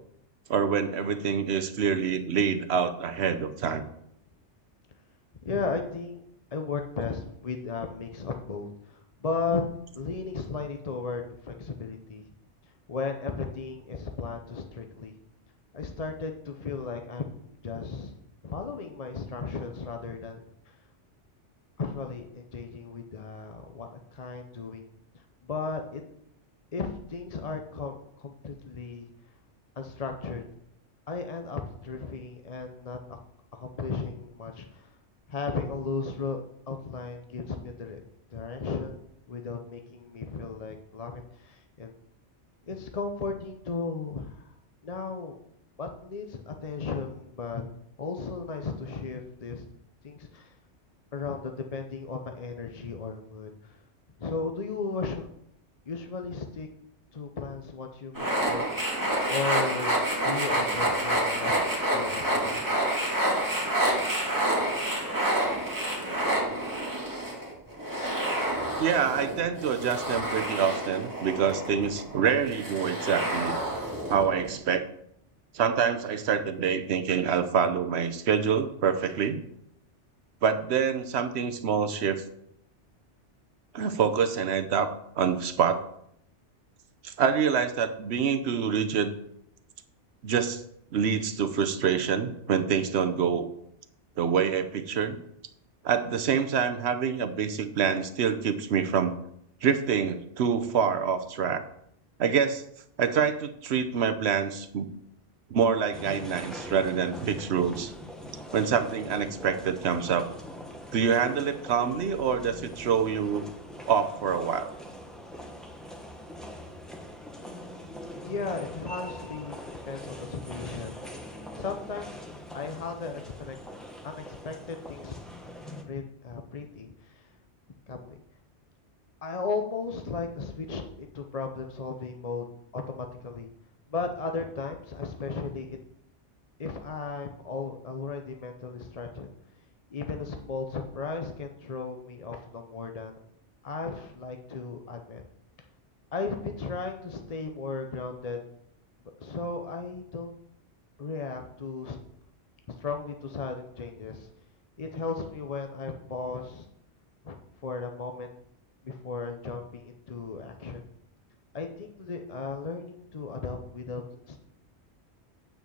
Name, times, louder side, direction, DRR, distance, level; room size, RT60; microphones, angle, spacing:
voice 1, 0.5-3.9 68.8-73.6 74.1-74.9 75.5-79.4 80.4-82.2 83.7-85.9 87.0-89.1 90.2-90.6 90.9-93.5 94.2-95.2 95.8-99.1 99.6-101.6 102.2-102.6 103.0-104.9 105.5-107.9 108.5-110.3 110.9-113.5 113.9-114.7, right 7 dB, 65° right, 10 dB, 1.0 m, -26 dB
voice 2, 5.4-6.2 6.5-9.6 9.9-12.2 12.9-15.1 15.7-18.1 18.4-20.8 21.8-24.9 25.1-26.0 26.7-29.1 29.8-30.5 31.1-33.2 33.5-34.9 35.3-36.4 36.7-38.0 38.3-41.9 42.7-44.4 44.8-45.4 45.8-47.6 48.0-49.7 50.0-50.5 51.1-53.8 54.2-55.3 55.9-56.7 57.1-58.7 59.3-59.9 60.2-61.5 61.9-62.6 118.2-119.6 119.8-120.9 121.5-122.2 122.5-123.6 124.0-125.1 125.8-127.3 127.9-128.2 129.2-132.4 132.7-133.5 133.9-135.8 136.6-139.3 139.9-143.2 143.6-145.2 146.1-148.4 149.2-150.4 151.0-152.0 152.7-154.3 154.8-156.7 157.2-158.3 158.8-160.8 161.5-164.4, left 4 dB, 40° left, 4 dB, 0.7 m, -35 dB
sound 1, 58.2-74.5, right 1 dB, 15° right, 2.0 m, -28 dB
sound 2, 105.9-125.8, equal, ahead, 1.1 m, -43 dB
8.9 x 4.6 x 7.0 m, 0.74 s
omnidirectional pair, 1.2 m